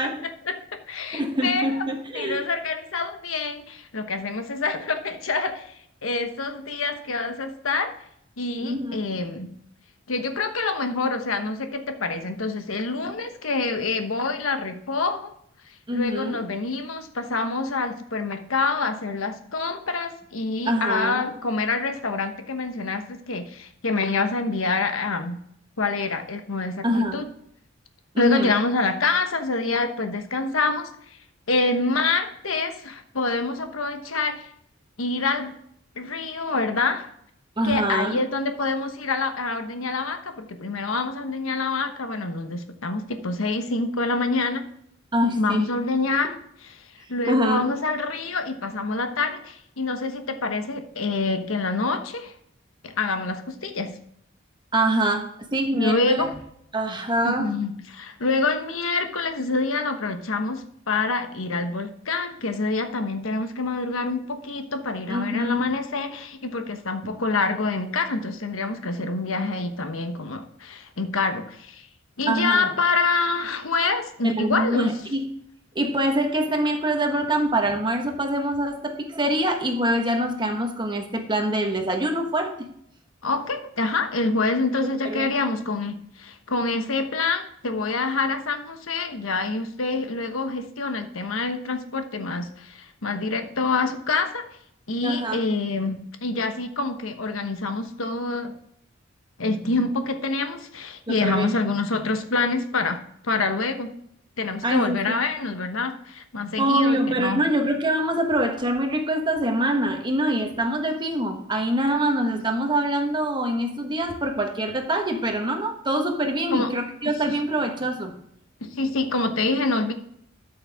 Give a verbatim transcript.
Pero si nos organizamos bien, lo que hacemos es aprovechar esos días que vas a estar y Ujú. eh, que yo creo que lo mejor, o sea, no sé qué te parece. Entonces, el lunes que eh, voy, la recojo, luego nos Ujú. venimos, pasamos al supermercado a hacer las compras y a Ajá. comer al restaurante que mencionaste que, que me ibas a enviar, a ¿cuál era? Eh, Con Ajá. exactitud. Luego llegamos Ujú. a la casa, ese día pues descansamos. El martes podemos aprovechar ir al río, ¿verdad? Que ahí es Ajá. donde podemos ir a, la- a ordeñar la vaca, porque primero vamos a ordeñar la vaca, bueno, nos despertamos tipo seis cinco de la mañana, Ay, vamos a sí. ordeñar, luego Ajá. vamos al río y pasamos la tarde, y no sé si te parece eh, que en la noche hagamos las costillas. Ajá. Sí, Luego miércoles. Ajá. Ujú. Luego el miércoles, ese día lo aprovechamos para ir al volcán, que ese día también tenemos que madrugar un poquito para ir a ver el Ujú. amanecer y porque está un poco largo de mi casa, entonces tendríamos que hacer un viaje ahí también como en carro. Y ya Ajá. para jueves, En la igual, nos... noche. Y puede ser que este miércoles del volcán para almuerzo pasemos a esta pizzería y jueves ya nos quedamos con este plan del desayuno fuerte. Ok, ajá, el jueves entonces ya Excelente. quedaríamos con, el- con ese plan. Te voy a dejar a San José, ya ahí usted luego gestiona el tema del transporte más, más directo a su casa y, Ajá. eh, y ya así como que organizamos todo el tiempo que tenemos y Súper dejamos bien. algunos otros planes para, para luego. Tenemos que Ay, sí, volver a sí. vernos, ¿verdad? Más seguido, Obvio, que pero no, no. yo creo que vamos a aprovechar muy rico esta semana. Y no, y estamos de fijo. Ahí nada más nos estamos hablando en estos días por cualquier detalle, pero no, no, todo súper bien y creo que Como, va a estar bien provechoso. sí, sí, como te dije, no olvides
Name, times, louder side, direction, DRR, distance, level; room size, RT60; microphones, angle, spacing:
voice 1, 0.0-1.9 2.1-7.9 8.4-9.5 10.1-15.3 15.9-25.4 25.8-27.2 28.2-30.9 31.5-34.5 35.0-35.6 36.0-37.1 37.6-44.6 45.4-52.3 52.8-53.9 55.7-56.4 57.2-71.9 72.2-74.9 83.2-94.4 94.9-98.5 99.4-103.9 104.4-107.4 112.3-112.4 116.5-116.7 117.0-117.4 118.6-119.9, left 3 dB, 90° left, 8 dB, 1.1 m, -26 dB
voice 2, 1.1-2.4 8.6-9.0 15.9-16.4 20.7-21.2 26.8-27.2 28.1-28.5 37.6-38.2 45.1-45.6 47.3-47.7 54.7-56.3 56.7-57.5 65.1-65.7 67.0-67.1 72.3-72.7 74.2-75.2 75.7-82.7 85.0-85.3 95.0-95.4 101.1-101.5 104.6-105.0 106.6-118.1, right 1 dB, 25° right, 3 dB, 1.4 m, -24 dB
12.5 x 6.6 x 3.6 m, 0.70 s
head